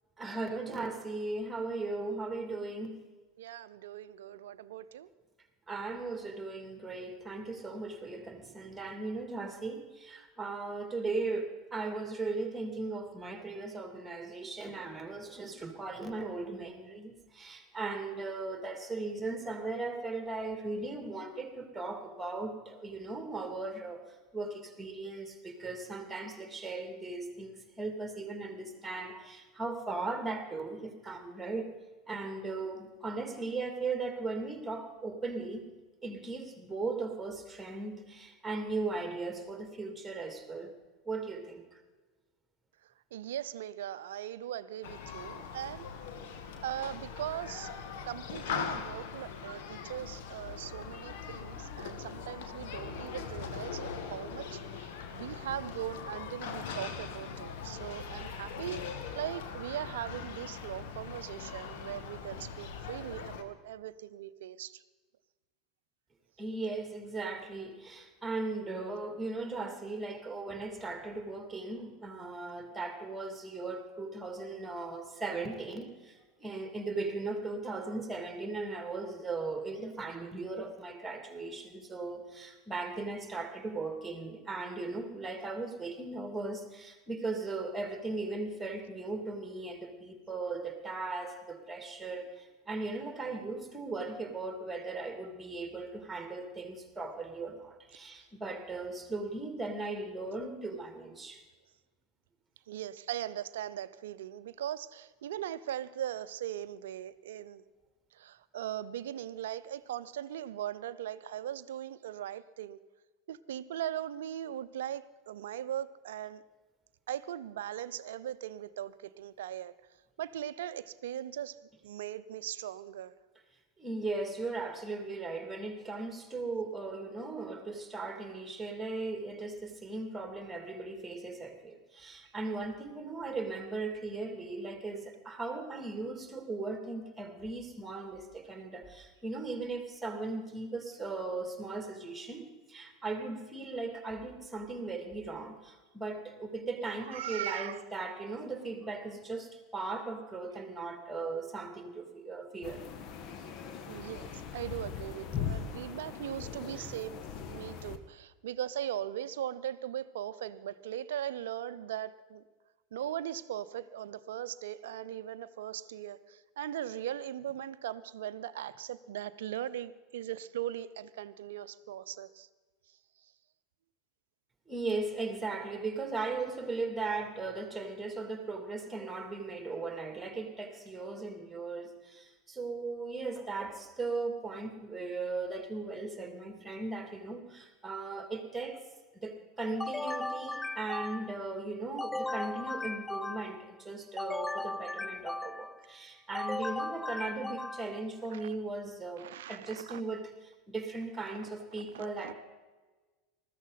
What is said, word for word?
Hello, Chasi. How are you? How are you doing? Yeah, I'm doing good. What about you? I'm also doing great. Thank you so much for your consent. And you know, Jhansi, uh, today I was really thinking of my previous organization and I was just recalling my old memories. And uh, that's the reason somewhere I felt I really wanted to talk about, you know, our uh, work experience because sometimes like sharing these things help us even understand how far that uh, we have come, right? And uh, honestly, I feel that when we talk openly, it gives both of us strength and new ideas for the future as well. What do you think? Yes, Mega, I do agree with you. And uh, because completely work uh, teaches uh, so many things, and sometimes we don't even realize how much we have grown until we talk about it. So I'm happy, like we are having this long conversation where we can speak freely about everything we faced. Yes, exactly. And uh, you know, Jasi, like uh, when I started working, uh, that was year two thousand seventeen, in, in the between of two thousand seventeen, and I was uh, in the final year of my graduation. So back then I started working, and you know, like I was very nervous because uh, everything even felt new to me, and the people, the task, the pressure, and you know, like I used to worry about whether I would be able to handle things properly or not. But uh, slowly, then I learned to manage. Yes, I understand that feeling because even I felt the same way in uh, beginning. Like I constantly wondered like I was doing the right thing, if people around me would like uh, my work, and I could balance everything without getting tired. But later experiences made me stronger. Yes, you're absolutely right. When it comes to, uh, you know, to start initially, it is the same problem everybody faces, I feel. And one thing, you know, I remember clearly, like, is how I used to overthink every small mistake. And, uh, you know, even if someone gave us a small suggestion, I would feel like I did something very wrong. But with the time, I realized that, you know, the feedback is just part of growth and not uh, something to fe- uh, fear. Yes, I do agree with you. And feedback used to be same me too, because I always wanted to be perfect. But later I learned that no one is perfect on the first day and even the first year. And the real improvement comes when the accept that learning is a slowly and continuous process. Yes, exactly. Because I also believe that uh, the changes or the progress cannot be made overnight. Like it takes years and years. So yes, that's the point where, that you well said, my friend. That you know, uh, it takes the continuity and uh, you know the continued improvement just uh, for the betterment of our work. And you know, like another big challenge for me was uh, adjusting with different kinds of people at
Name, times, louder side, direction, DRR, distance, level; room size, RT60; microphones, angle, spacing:
voice 1, 0.2-3.0 5.7-24.0 24.3-31.7 32.1-35.6 36.0-40.7 41.1-41.6 66.4-101.4 123.8-152.8 156.7-157.0 174.7-188.8 189.1-202.3, right 3 dB, 10° right, 5 dB, 2.7 m, -38 dB
voice 2, 3.4-5.1 43.1-45.9 46.6-47.7 48.0-64.8 102.7-107.6 108.1-112.8 113.3-116.4 117.1-119.7 120.2-121.6 121.8-123.1 147.1-147.8 153.9-157.2 157.5-162.4 162.9-172.5 198.3-198.4 199.2-200.0 201.3-201.4 201.9-202.3, right 11 dB, 70° right, 15 dB, 0.6 m, -39 dB
Human group actions, 44.8-63.4, left 6 dB, 60° left, 1.5 m, -41 dB
sound 1, 152.6-158.0, left 7 dB, 45° left, 1.3 m, -40 dB
sound 2, 189.8-191.5 192.0-193.7 194.2-195.8 196.3-198.0, left 2 dB, 5° left, 0.4 m, -37 dB
20.0 x 14.5 x 4.1 m, 1.3 s
figure-of-eight pair, 80°, 0 cm